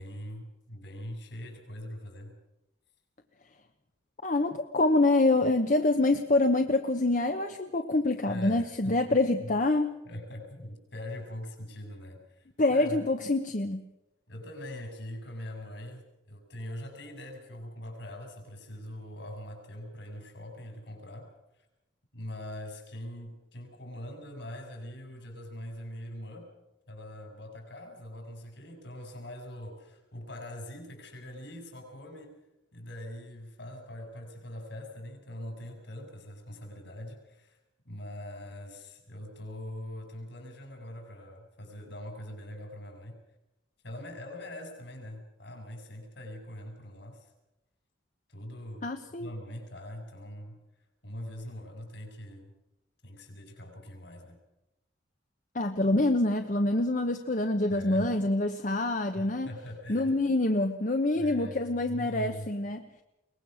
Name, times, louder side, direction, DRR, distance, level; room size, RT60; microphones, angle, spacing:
voice 1, 0.0-2.3 8.3-9.5 10.0-13.0 14.3-21.3 21.6-21.7 22.1-26.5 26.9-32.4 32.7-37.6 37.9-43.2 43.8-47.3 48.3-48.9 49.2-50.6 51.0-52.5 53.0-54.4 57.7-58.1 59.1-60.2 61.2-62.5, left 1 dB, 65° left, 4 dB, 5.7 m, -42 dB
voice 2, 4.2-9.9 12.6-13.8 48.8-49.3 55.5-59.5 59.9-62.8, left 2 dB, 40° left, 7 dB, 0.9 m, -26 dB
22.5 x 20.0 x 6.4 m, 0.93 s
head